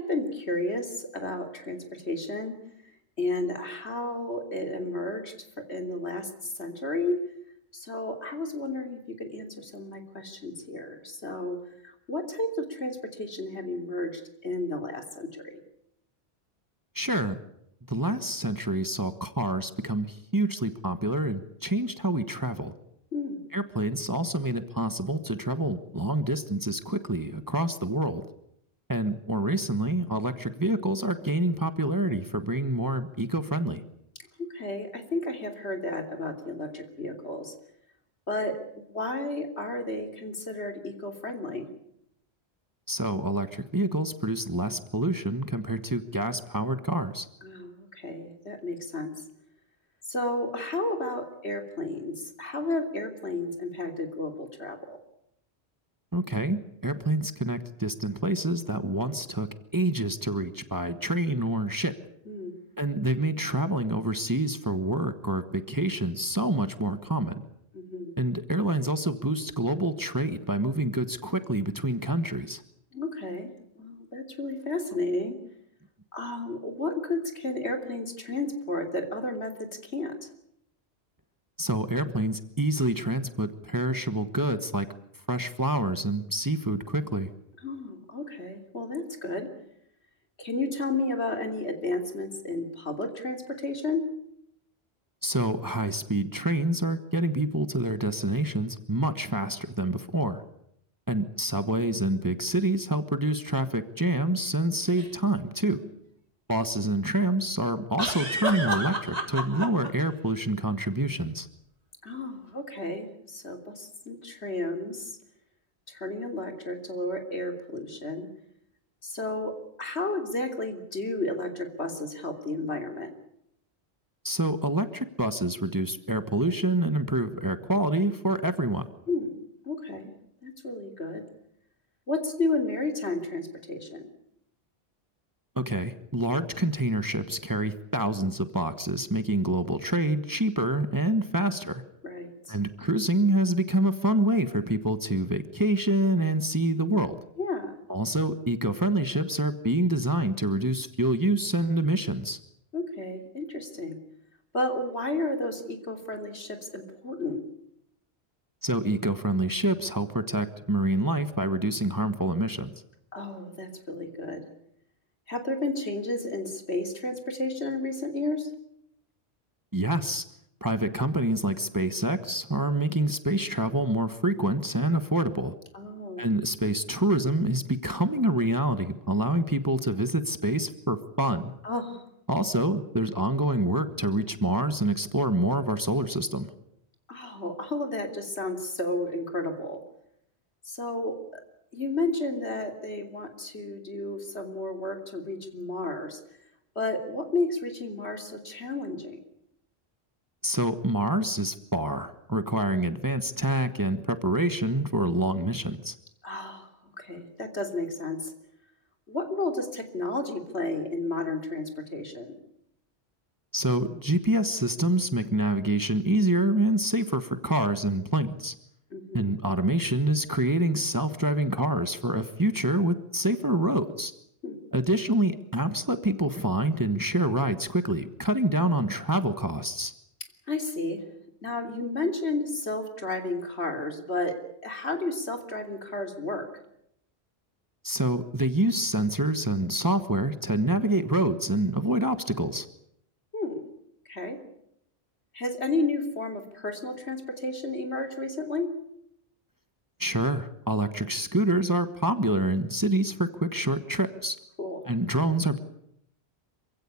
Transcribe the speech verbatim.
I've been curious about transportation and how it emerged for, in the last century. So I was wondering if you could answer some of my questions here. So, what types of transportation have emerged in the last century? Sure. The last century saw cars become hugely popular and changed how we travel. Hmm. Airplanes also made it possible to travel long distances quickly across the world. And more recently, electric vehicles are gaining popularity for being more eco friendly. Okay, I think I have heard that about the electric vehicles, but why are they considered eco-friendly? So, electric vehicles produce less pollution compared to gas powered cars. Oh, okay, that makes sense. So, how about airplanes? How have airplanes impacted global travel? Okay, airplanes connect distant places that once took ages to reach by train or ship. Hmm. And they've made traveling overseas for work or vacation so much more common. Hmm. And airlines also boost global trade by moving goods quickly between countries. Okay, well, that's really fascinating. Um, what goods can airplanes transport that other methods can't? So, airplanes easily transport perishable goods like fresh flowers and seafood quickly. Oh, okay. Well, that's good. Can you tell me about any advancements in public transportation? So, high speed trains are getting people to their destinations much faster than before. And subways in big cities help reduce traffic jams and save time, too. Buses and trams are also turning electric to lower air pollution contributions. Oh, okay. So buses and trams turning electric to lower air pollution. So, how exactly do electric buses help the environment? So, electric buses reduce air pollution and improve air quality for everyone. Hmm, okay, that's really good. What's new in maritime transportation? Okay, large container ships carry thousands of boxes, making global trade cheaper and faster. Right. And cruising has become a fun way for people to vacation and see the world. Yeah. Also, eco friendly ships are being designed to reduce fuel use and emissions. Okay, interesting. But why are those eco friendly ships important? So, eco friendly ships help protect marine life by reducing harmful emissions. Oh, that's really good. Have there been changes in space transportation in recent years? Yes, private companies like SpaceX are making space travel more frequent and affordable. Oh, And space tourism is becoming a reality, allowing people to visit space for fun. oh, Also, there's ongoing work to reach Mars and explore more of our solar system. oh, all of that just sounds so incredible. So, uh, you mentioned that they want to do some more work to reach Mars, but what makes reaching Mars so challenging? So, Mars is far, requiring advanced tech and preparation for long missions. Oh, okay, that does make sense. What role does technology play in modern transportation? So, G P S systems make navigation easier and safer for cars and planes. Mhm. And automation is creating self driving cars for a future with safer roads. Additionally, apps let people find and share rides quickly, cutting down on travel costs. I see. Now, you mentioned self driving cars, but how do self driving cars work? So, they use sensors and software to navigate roads and avoid obstacles. Hmm, okay. Has any new form of personal transportation emerged recently? Sure, electric scooters are popular in cities for quick, short trips, Cool. and drones are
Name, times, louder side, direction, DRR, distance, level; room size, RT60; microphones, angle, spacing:
voice 1, 0.0-2.6 3.2-5.3 5.7-7.2 7.7-11.6 11.8-15.6 23.1-23.4 34.4-37.5 38.3-41.7 47.4-49.1 50.1-55.0 62.3-62.6 67.7-68.1 72.9-75.4 76.1-80.1 87.6-89.5 90.4-94.1 105.6-105.8 112.0-115.2 115.9-118.3 119.0-123.1 129.1-129.4 129.7-130.1 130.4-131.2 132.1-134.1 142.0-142.6 147.4-147.7 152.7-154.0 154.5-157.4 163.1-164.4 165.3-168.5 175.7-176.2 181.6-182.0 187.1-189.8 190.7-191.4 191.7-196.2 196.8-199.2 206.2-208.3 209.1-212.4 218.9-219.2 224.4-224.6 230.5-231.0 231.4-234.4 234.6-236.4 243.3-243.6 244.1-244.4 245.3-248.7 254.6-254.8, left 2 dB, 80° left, 5 dB, 3.6 m, -32 dB
voice 2, 16.9-17.4 17.9-22.7 23.5-28.3 28.9-33.8 42.9-47.3 56.1-59.5 59.7-61.9 62.8-67.4 68.2-72.6 81.6-84.9 85.3-87.3 95.2-100.4 101.1-105.8 106.5-111.5 124.2-128.9 135.6-141.8 142.5-147.1 147.9-152.4 158.6-162.8 169.7-170.2 170.6-175.5 176.2-181.5 182.3-186.5 200.4-205.9 213.5-218.5 219.1-224.1 224.7-229.9 237.8-242.7 250.0-254.4 254.8-255.6, right 1 dB, 20° right, 10 dB, 1.3 m, -27 dB
sound 1, 105.0-105.1 108.0-109.9, right 1 dB, 35° right, 3.7 m, -29 dB
27.0 x 16.0 x 9.8 m, 0.75 s
omnidirectional pair, 1.1 m